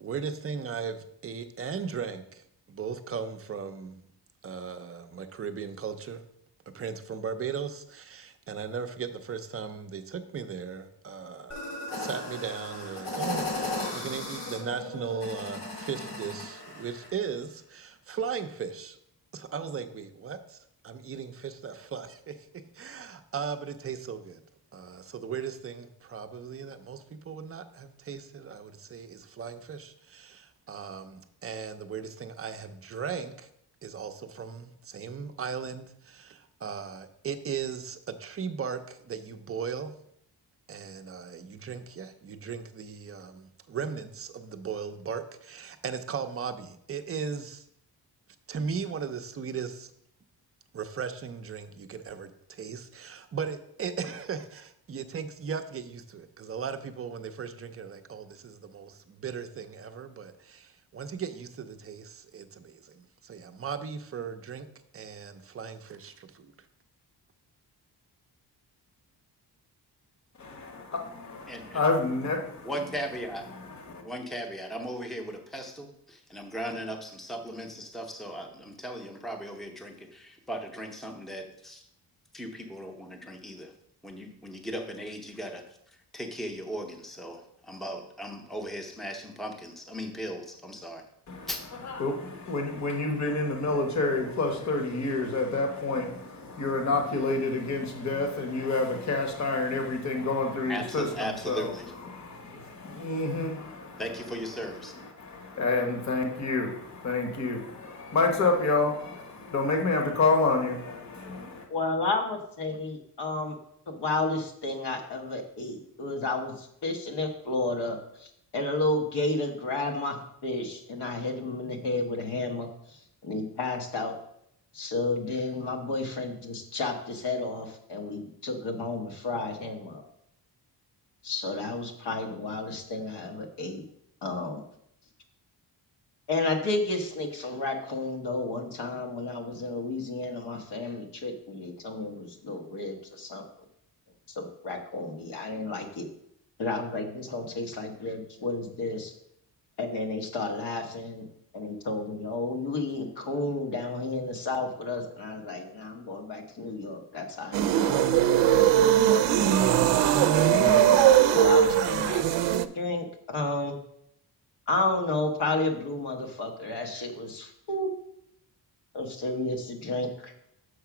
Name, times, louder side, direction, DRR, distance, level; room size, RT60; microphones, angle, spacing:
voice 1, 0.0-4.0 4.4-6.2 6.7-11.7 12.0-19.0 19.3-24.4 24.7-33.5 33.8-39.9 40.7-47.6 48.5-49.9 50.7-64.7 64.9-66.5, right 6 dB, 35° right, 8 dB, 0.5 m, -37 dB
sound 1, 11.5-17.1, left 2 dB, 90° left, 2.9 m, -36 dB
voice 2, 70.4-72.7 73.7-74.0 91.3-91.5 91.8-101.7 102.1-104.0 105.2-111.6, left 3 dB, 40° left, 4 dB, 1.1 m, -28 dB
voice 3, 71.5-71.8 72.6-73.4 74.0-81.8 82.3-83.7 84.0-85.6 86.1-91.0 91.5-91.6 100.7-101.9 104.0-105.0 138.4-138.5, equal, ahead, 4 dB, 0.7 m, -37 dB
voice 4, 111.7-113.5 113.9-124.1 124.7-130.0 131.2-133.8 134.2-134.6 136.3-143.4 144.3-146.1 146.6-149.1 149.8-151.3 151.5-158.2 158.6-158.7 159.1-159.2 160.5-161.0 161.3-162.2 162.7-163.8 164.7-167.9 168.9-170.3, left 2 dB, 70° left, 3 dB, 1.2 m, -32 dB
sound 2, 157.5-162.7, right 10 dB, 85° right, 0.5 m, -20 dB
6.6 x 4.6 x 5.9 m, 0.74 s
wide cardioid pair, 170°, 42 cm